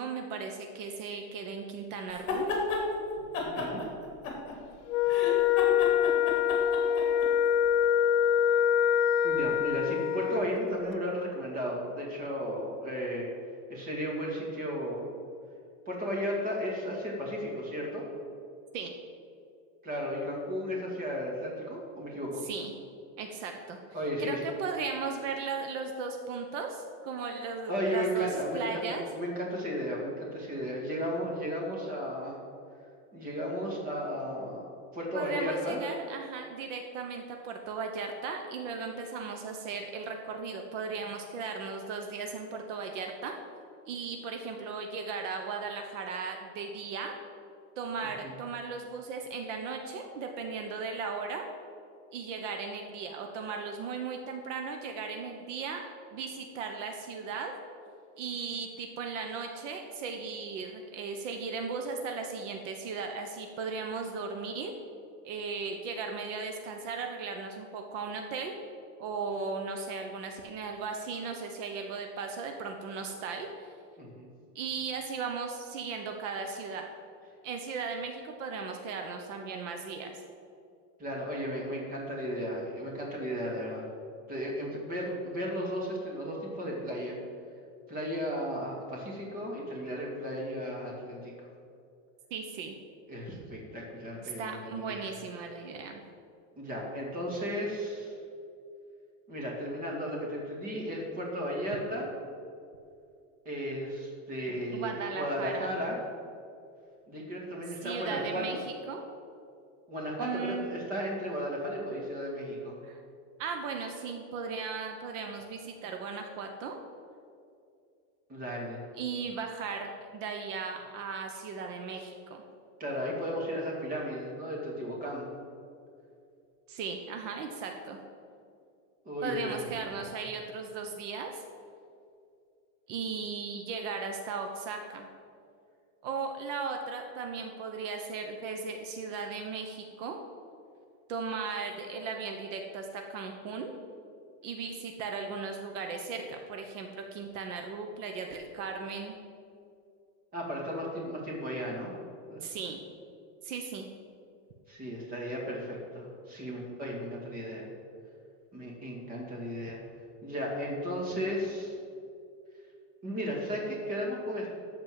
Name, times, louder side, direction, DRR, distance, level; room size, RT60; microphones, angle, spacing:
voice 1, 0.0-2.5 18.7-18.9 22.4-22.7 23.2-23.8 24.2-29.0 35.1-43.3 43.9-47.1 47.8-51.5 52.1-55.8 56.1-57.5 58.2-64.7 65.2-68.5 69.0-73.5 74.5-76.9 77.4-80.2 92.3-92.7 94.2-96.0 104.7-105.7 107.8-108.6 108.9-109.0 110.2-110.7 112.8-113.0 113.4-116.7 119.0-122.4 126.7-128.0 129.2-131.4 132.9-135.1 136.0-140.2 141.1-143.7 144.4-149.1 152.4-152.8 153.4-153.9, right 5 dB, 70° right, 4 dB, 1.2 m, -37 dB
sound 1, 2.1-2.8 3.3-4.7 5.1-7.3, left 3 dB, 35° left, 2.7 m, -32 dB
voice 2, 3.4-3.8 9.2-13.3 13.7-15.1 15.9-18.1 19.8-22.4 23.9-24.4 27.7-32.4 33.1-34.6 34.9-35.8 48.2-48.3 74.0-74.3 81.0-83.8 84.3-87.2 87.9-91.3 93.1-95.2 96.6-98.2 99.3-102.1 103.5-106.0 107.1-108.6 109.9-112.7 118.3-118.8 122.8-125.3 129.1-129.5 129.9-130.0 150.3-151.9 152.3-152.4 154.7-157.7 158.5-159.8 160.2-161.7 163.0-164.5, equal, 20° right, -2 dB, 2.1 m, -34 dB
Wind instrument woodwind instrument, 4.9-10.5, left 9 dB, 85° left, 0.6 m, -25 dB
13.0 x 4.4 x 7.5 m, 2.4 s
supercardioid pair, 180°, 39 cm